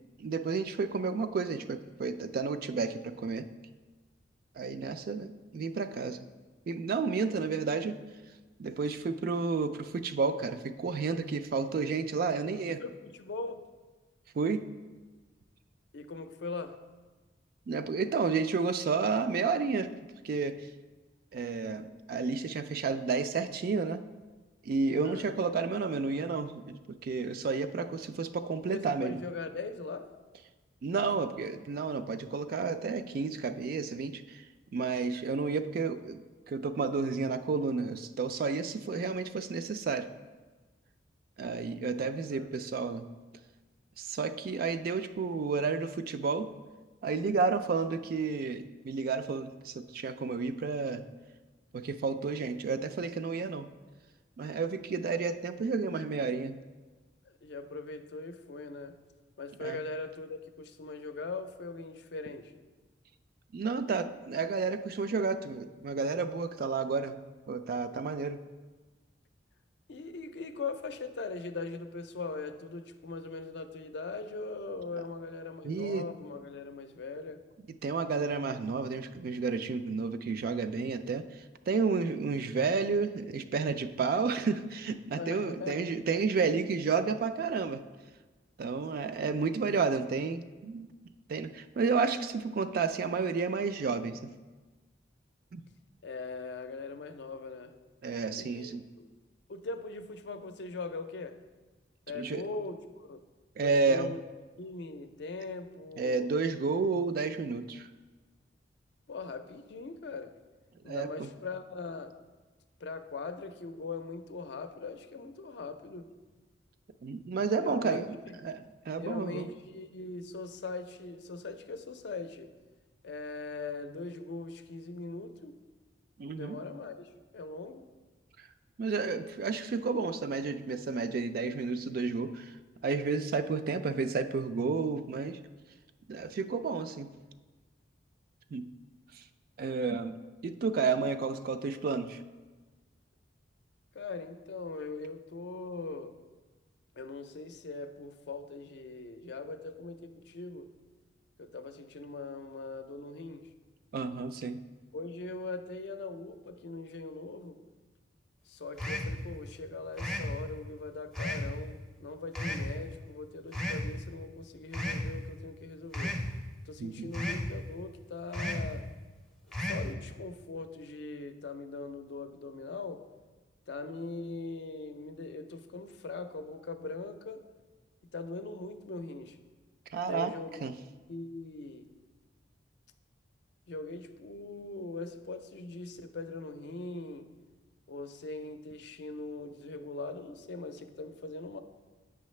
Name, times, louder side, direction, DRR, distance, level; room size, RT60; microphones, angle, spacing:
voice 1, 0.2-3.5 4.6-6.2 6.7-8.0 8.6-12.8 14.4-14.6 17.7-19.9 20.2-20.6 21.3-24.0 24.7-26.8 27.0-29.2 30.8-34.4 34.7-36.2 36.5-40.1 41.4-43.0 44.0-46.5 47.0-51.0 51.7-53.7 54.4-56.6 59.6-59.8 63.5-68.4 75.6-76.0 77.8-81.2 81.7-87.8 88.6-90.9 91.3-94.3 95.5-95.6 98.0-98.8 102.2-102.4 103.6-104.2 106.0-107.9 110.9-111.3 117.0-118.2 118.4-119.5 126.2-126.6 128.8-132.5 132.8-135.4 136.1-137.1 138.5-138.6 139.6-142.2 153.9-154.6 166.8-167.1 179.9-180.3 180.6-180.7, right 4 dB, 55° right, 10 dB, 0.3 m, -31 dB
voice 2, 12.7-13.6 15.9-16.8 25.0-25.3 28.6-30.1 42.3-42.5 57.3-59.0 59.4-62.5 69.9-77.4 85.1-85.8 96.0-97.7 98.4-99.1 99.5-101.4 102.1-103.2 103.6-104.2 104.6-106.3 109.1-110.3 110.8-112.1 112.8-116.1 117.6-118.4 119.0-122.5 123.0-125.6 126.3-127.9 143.9-146.1 147.0-150.7 151.4-153.4 154.9-157.6 158.5-166.1 166.7-168.9 169.6-173.0 173.7-177.5 178.1-179.4 180.0-180.7 181.1-181.9 183.7-187.3 187.9-191.6, left 3 dB, 65° left, 8 dB, 0.5 m, -41 dB
sound 1, 158.8-159.2 160.0-160.4 161.2-161.5 162.4-162.7 163.5-163.9 164.7-165.1 165.9-166.3 167.1-167.5 168.3-168.7 169.5-169.9, left 1 dB, 5° left, 0.5 m, -33 dB
8.3 x 5.6 x 3.2 m, 1.3 s
head